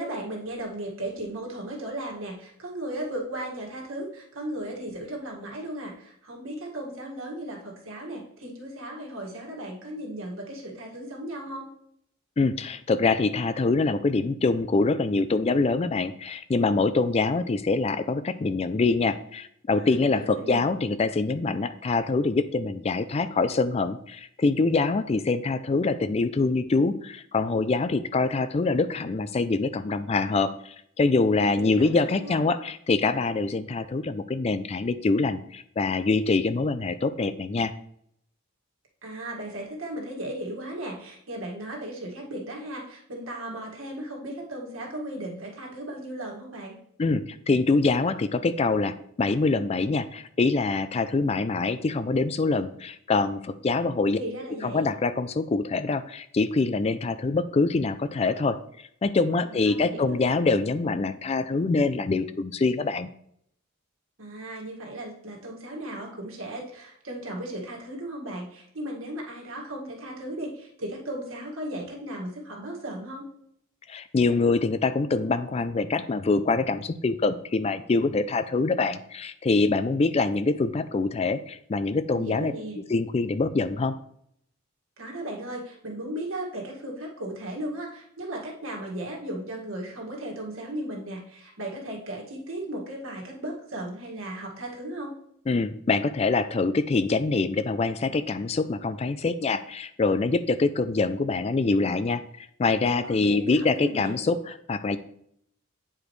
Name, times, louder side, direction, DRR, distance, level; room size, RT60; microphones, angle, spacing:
voice 1, 0.0-11.7 19.8-20.6 31.5-32.4 39.0-46.8 54.2-54.9 59.5-60.3 64.2-73.2 82.1-82.8 85.0-95.1 103.0-104.1, right 1 dB, 85° right, -1 dB, 1.8 m, -36 dB
voice 2, 12.4-37.7 47.0-54.2 54.6-58.6 59.0-63.1 73.9-82.5 82.9-84.0 95.5-105.0, left 3 dB, 30° left, 13 dB, 0.3 m, -25 dB
8.6 x 5.0 x 3.1 m, 0.70 s
head